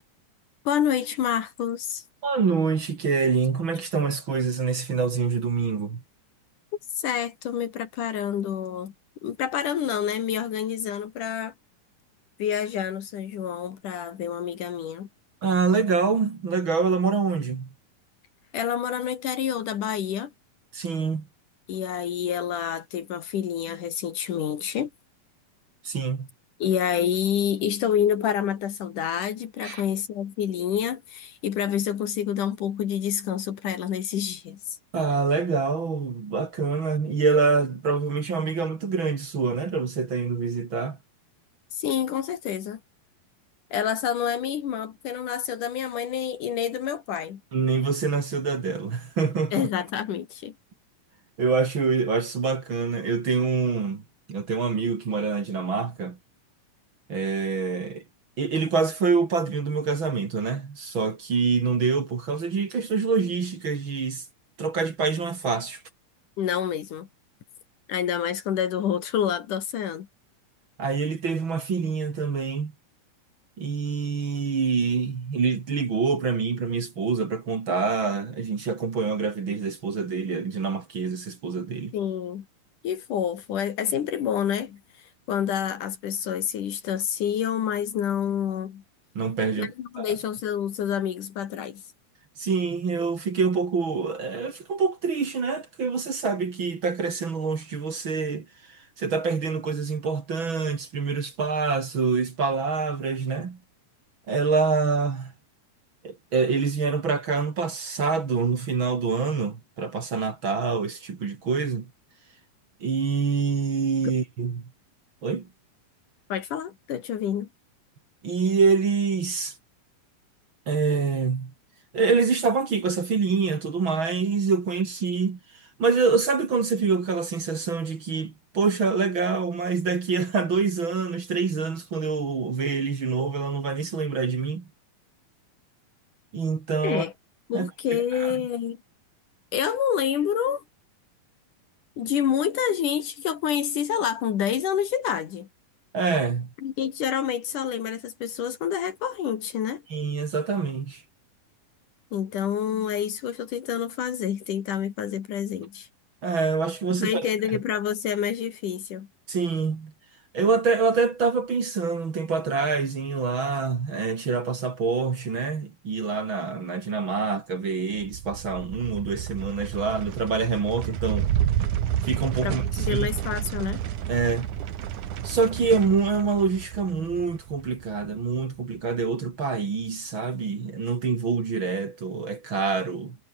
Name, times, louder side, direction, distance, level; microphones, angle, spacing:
voice 1, 0.6-2.0 7.0-8.9 9.2-11.5 12.4-15.1 18.5-20.3 21.7-24.9 26.6-34.8 41.7-42.8 43.7-47.4 49.5-50.5 66.4-67.1 67.9-70.1 81.9-82.5 82.8-84.8 85.3-88.8 89.6-91.8 116.3-117.5 136.8-137.1 137.5-138.8 139.5-140.6 142.0-145.5 146.6-149.8 152.1-155.9 157.0-159.1 172.4-173.8, left 9 dB, 65° left, 3.2 m, -28 dB
voice 2, 2.2-6.0 15.4-17.7 20.7-21.3 25.8-26.3 29.6-29.8 34.9-41.0 47.5-49.7 51.4-54.0 54.3-56.2 57.1-58.0 58.4-64.2 64.6-65.8 70.8-72.7 73.6-81.9 89.1-90.1 92.4-103.6 104.3-105.3 106.0-111.9 112.8-114.6 115.2-115.5 118.2-119.5 120.7-121.5 121.9-125.4 125.8-134.7 136.3-137.0 137.5-137.7 138.1-138.3 145.9-146.5 149.9-151.0 156.2-157.3 159.3-159.9 160.3-171.3 172.0-173.1 174.1-174.6 175.2-183.2, right 5 dB, 40° right, 2.6 m, -26 dB
sound 1, 168.0-178.6, right 11 dB, 65° right, 2.8 m, -30 dB
omnidirectional pair, 4.1 m